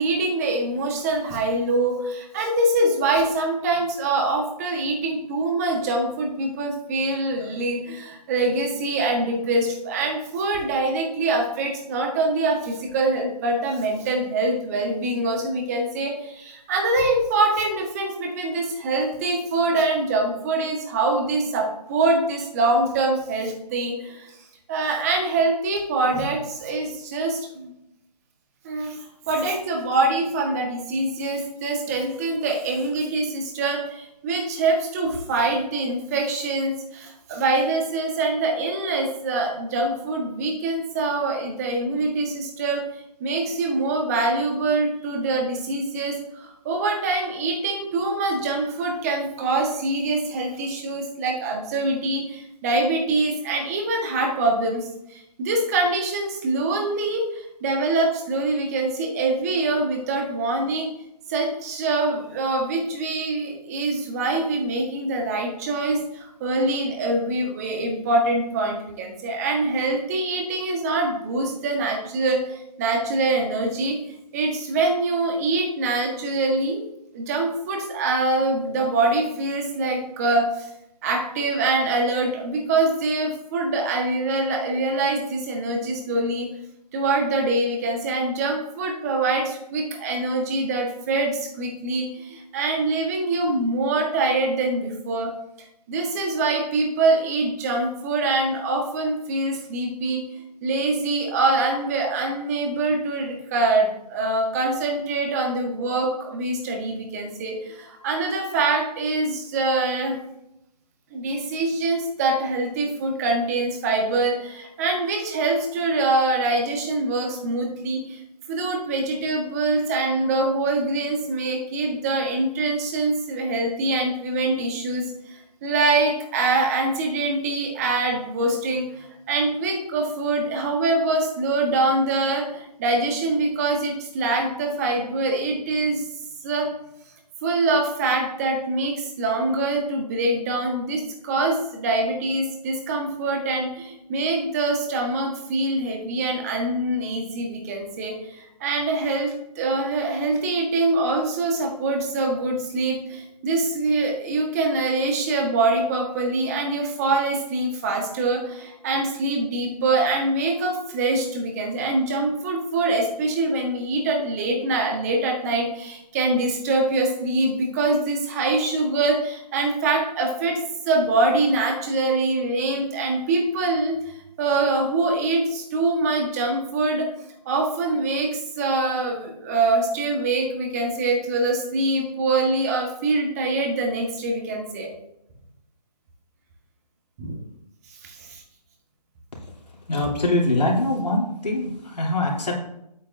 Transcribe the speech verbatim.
reading the emotional high low. And this is why sometimes uh, after eating too much junk food people feel le- legacy and depressed. And food directly affects not only our physical health but the mental health well-being also, we can say. Another important difference between this healthy food and junk food is how they support this long-term healthy uh, and healthy products is just protects the body from the diseases. They strengthen the immunity system, which helps to fight the infections, viruses, and the illness. Uh, junk food weakens uh, the immunity system, makes you more valuable to the diseases. Over time, eating too much junk food can cause serious health issues like obesity, diabetes, and even heart problems. This condition slowly develop slowly, we can see every year without warning, such uh, uh, which we is why we making the right choice early in every way important point, we can say. And healthy eating is not boost the natural natural energy. It's when you eat naturally. Junk foods, uh, the body feels like uh, active and alert because the food uh, real- realize this energy slowly toward the day, we can say. And junk food provides quick energy that fades quickly and leaving you more tired than before. This is why people eat junk food and often feel sleepy, lazy, or unwa- unable to uh, uh, concentrate on the work we study, we can say. Another fact is uh, decisions that healthy food contains fiber and which helps to uh, digestion work smoothly. Fruit, vegetables, and uh, whole grains may keep the intestines healthy and prevent issues like uh, acidity and boosting. And quick food, however, slow down the digestion because it lacks the fiber. It is uh, full of fat that makes longer to break down. This cause diabetes, discomfort, and make the stomach feel heavy and uneasy, we can say. And health, uh, healthy eating also supports a good sleep. This uh, you can nourish your body properly, and you fall asleep faster and sleep deeper and wake up fresh, we can say. And junk food food, especially when we eat at late night, late at night, can disturb your sleep because this high sugar and fat affects the body naturally rate. And people uh, who eats too much junk food often wakes uh, uh, stay awake, we can say, through the sleep poorly or feel tired the next day, we can say. Absolutely. Like, you know, one thing I have accepted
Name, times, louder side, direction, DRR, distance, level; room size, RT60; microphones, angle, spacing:
voice 1, 0.0-24.3 24.7-27.7 28.6-60.9 61.3-76.8 77.1-80.7 81.0-86.5 86.9-95.3 95.9-100.2 100.6-110.2 111.1-118.2 118.5-136.0 136.4-136.7 137.4-177.1 177.4-184.9 187.2-187.3 188.0-188.4, right 2 dB, 25° right, 2 dB, 1.5 m, -24 dB
voice 2, 189.9-192.6, left 1 dB, 75° left, -2 dB, 3.1 m, -23 dB
9.0 x 8.8 x 2.7 m, 0.82 s
figure-of-eight pair, 155°, 21 cm